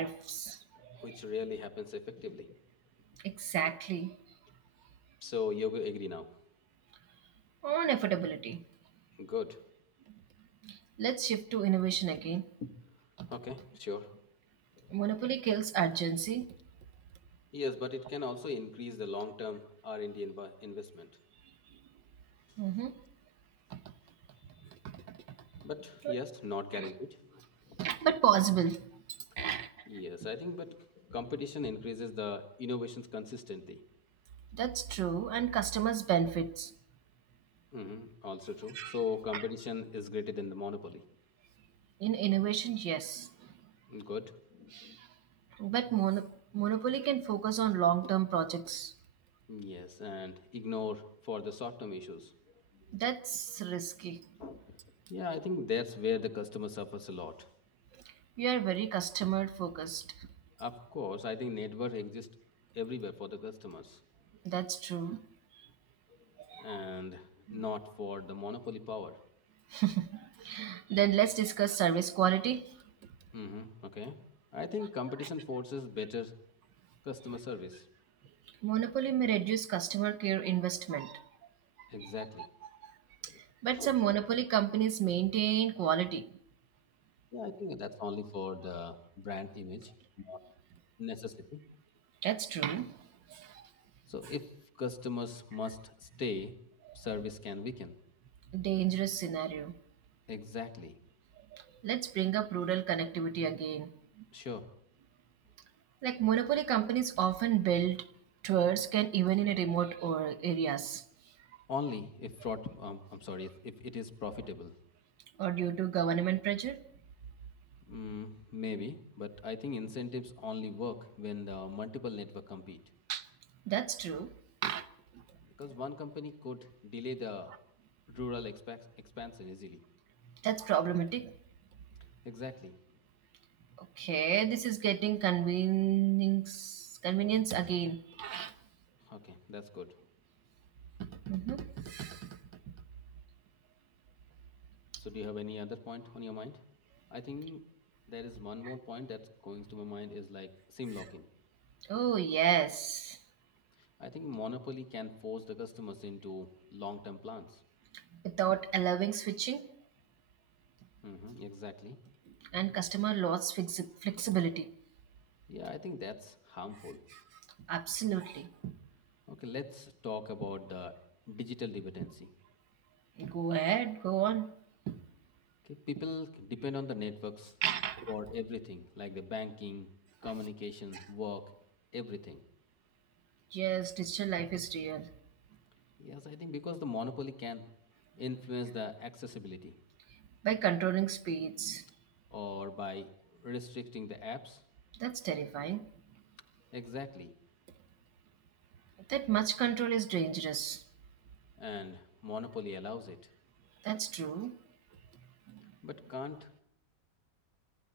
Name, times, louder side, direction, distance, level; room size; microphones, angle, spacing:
voice 1, 0.0-1.2 3.2-4.2 7.6-8.6 10.6-12.5 13.2-13.3 14.9-16.5 22.6-23.0 23.7-23.8 24.9-25.2 26.1-26.2 26.7-26.9 27.8-28.8 29.4-30.0 34.5-36.7 38.8-39.0 39.3-39.4 42.0-43.5 44.7-45.1 45.5-46.3 46.5-48.9 52.9-54.2 58.4-60.3 64.5-65.2 66.5-66.8 67.5-67.6 69.7-72.6 78.6-81.2 81.8-82.1 82.8-82.9 83.2-86.3 92.2-93.0 93.3-93.6 98.5-99.7 101.5-103.9 106.0-108.1 108.4-111.0 115.4-116.8 123.1-123.3 123.7-124.3 124.6-124.9 130.4-131.3 133.8-138.5 141.0-142.4 148.6-148.7 151.9-153.2 157.9-159.7 162.3-164.7 167.1-167.2 167.7-168.7 173.2-174.5 174.9-175.0 177.6-178.1 180.2-180.3 183.5-185.1 190.4-191.8 195.0-195.9 199.1-200.8 203.8-204.5 205.5-205.7, right 10 dB, 85° right, 1.7 m, -31 dB
voice 2, 1.0-2.6 5.2-6.3 9.2-9.6 12.6-12.7 13.3-14.1 14.8-14.9 17.5-21.1 25.6-27.9 29.4-29.5 29.9-30.8 31.0-33.8 37.7-41.0 43.9-45.0 49.5-53.0 54.4-54.8 55.1-57.5 60.6-62.3 62.7-64.0 66.6-69.2 73.3-76.3 77.0-77.9 81.9-82.5 83.3-83.4 83.7-84.1 87.3-89.9 90.3-90.4 91.0-91.6 94.1-94.5 94.8-96.5 96.9-97.9 100.3-101.0 104.3-104.6 111.7-114.8 117.9-122.8 125.4-127.5 128.1-128.8 129.2-129.8 132.3-132.7 139.1-139.9 145.0-146.6 147.1-147.6 148.1-151.3 154.0-157.6 161.0-162.0 165.5-167.0 169.3-171.0 171.3-172.3 175.9-177.5 178.1-179.9 180.2-181.4 181.9-182.4 186.0-187.6 188.2-189.8 192.3-193.1 193.4-194.6 196.7-197.3 201.6-203.2 205.8-206.6, left 5 dB, 60° left, 2.2 m, -40 dB
26.0 x 25.5 x 4.2 m
omnidirectional pair, 1.9 m